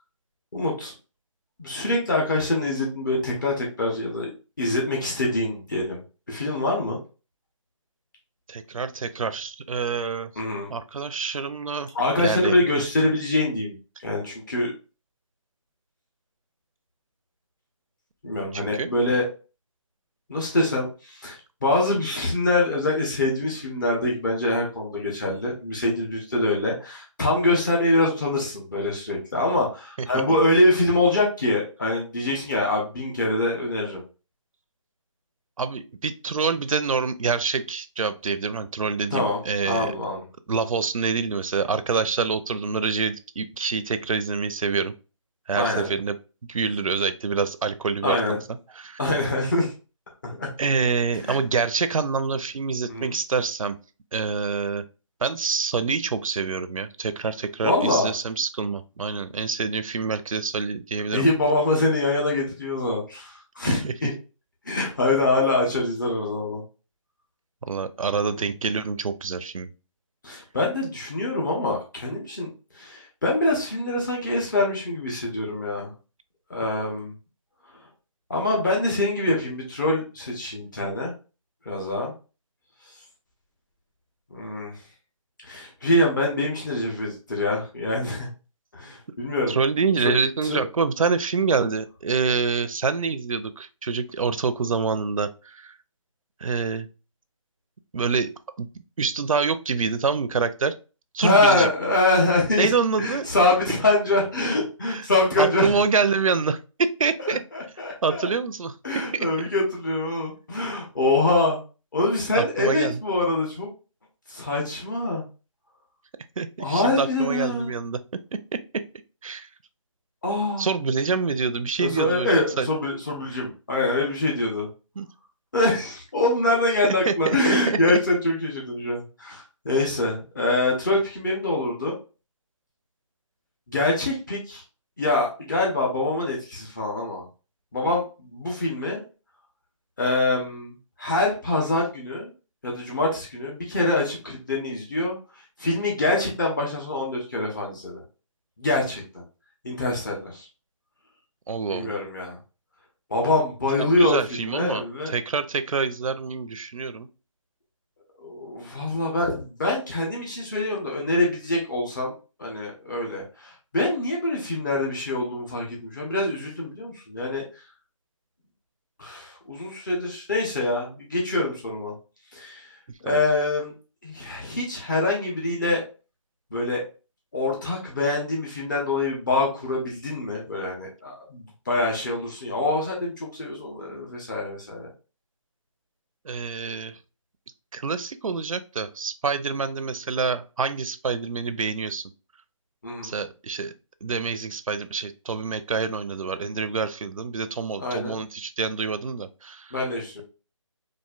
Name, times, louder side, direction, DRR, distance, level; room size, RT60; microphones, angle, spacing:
voice 1, 0.5-0.9 1.6-4.3 4.6-6.0 6.3-7.0 10.4-10.7 11.9-13.8 14.0-14.7 18.2-19.2 20.3-34.0 39.1-39.4 39.6-40.2 45.5-45.9 48.0-48.4 49.0-49.7 50.2-50.5 51.2-51.4 52.9-53.1 57.6-58.1 61.1-64.1 64.7-66.6 68.2-68.4 70.2-75.9 76.5-77.1 78.3-81.1 81.7-82.1 84.3-84.8 85.4-88.3 88.7-89.6 90.0-90.2 90.4-90.6 101.2-102.7 103.0-105.7 107.5-108.3 108.8-111.6 111.9-113.7 114.3-115.2 116.6-117.7 120.2-120.7 121.8-124.7 125.5-131.9 133.7-134.6 135.0-137.2 137.7-139.0 140.0-140.7 141.0-142.3 142.6-145.2 145.6-148.0 148.6-149.2 149.6-150.5 151.7-152.4 153.1-155.1 158.2-162.1 162.4-167.4 169.0-171.9 172.3-172.7 173.0-173.7 174.0-175.8 176.5-176.8 177.3-184.9 192.8-193.1 197.8-198.2 199.7-200.2, left 2 dB, 35° left, -2 dB, 0.9 m, -24 dB
voice 2, 8.5-10.3 10.7-11.9 12.2-12.6 18.5-18.9 30.0-30.1 35.6-39.9 40.5-44.9 45.5-46.2 46.5-48.4 48.7-49.0 50.6-53.8 54.1-54.8 55.2-61.3 63.7-63.9 67.7-69.7 89.5-95.8 96.4-96.9 97.9-98.3 98.6-98.7 99.0-100.7 101.1-101.7 102.6-103.3 104.8-105.1 105.4-106.6 107.0-107.4 108.0-108.8 109.1-109.3 112.3-113.0 116.4-118.0 119.2-119.5 120.6-122.3 122.6-122.7 125.0-125.1 126.8-128.0 151.5-152.0 154.0-157.1 173.1-173.2 186.2-187.0 187.7-192.1 193.0-193.7 194.0-199.8, right 5 dB, 85° right, 12 dB, 0.5 m, -26 dB
4.2 x 2.6 x 2.3 m, 0.33 s
figure-of-eight pair, 170°, 17 cm